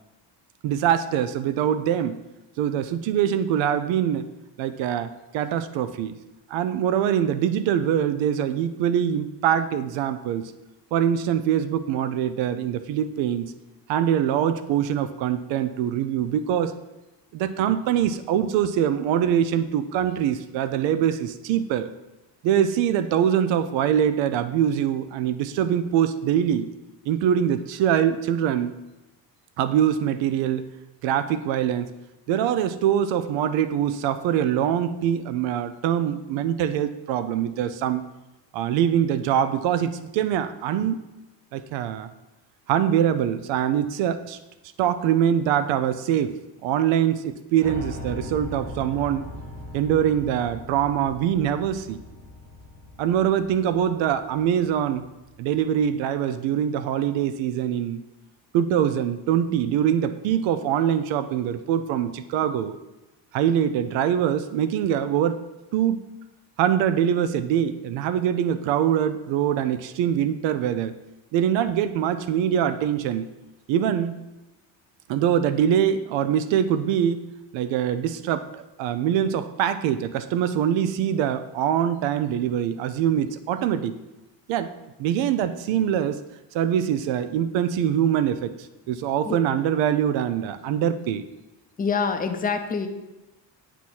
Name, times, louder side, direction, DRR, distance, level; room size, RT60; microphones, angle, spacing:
voice 1, 0.6-2.2 2.6-4.3 4.6-6.1 6.5-10.5 10.9-13.5 13.9-16.8 17.3-21.9 22.4-26.7 27.1-28.8 29.6-30.7 31.0-31.9 32.3-38.0 38.5-41.0 41.5-42.1 42.7-44.4 44.8-46.3 46.6-49.3 49.7-52.0 53.0-55.0 55.4-58.0 58.5-62.8 63.3-65.4 65.7-66.0 66.6-70.9 71.3-73.3 73.7-74.1 75.1-77.3 77.5-83.9 84.5-84.7 85.0-86.2 86.5-88.5 88.9-91.3, right 9 dB, 85° right, 12 dB, 0.5 m, -23 dB
Piano, 47.6-55.6, left 1 dB, 45° right, 2.3 m, -40 dB
voice 2, 91.8-92.9, left 5 dB, 20° left, 6 dB, 0.5 m, -25 dB
8.1 x 2.9 x 6.0 m, 1.0 s
cardioid pair, 105°, 44 cm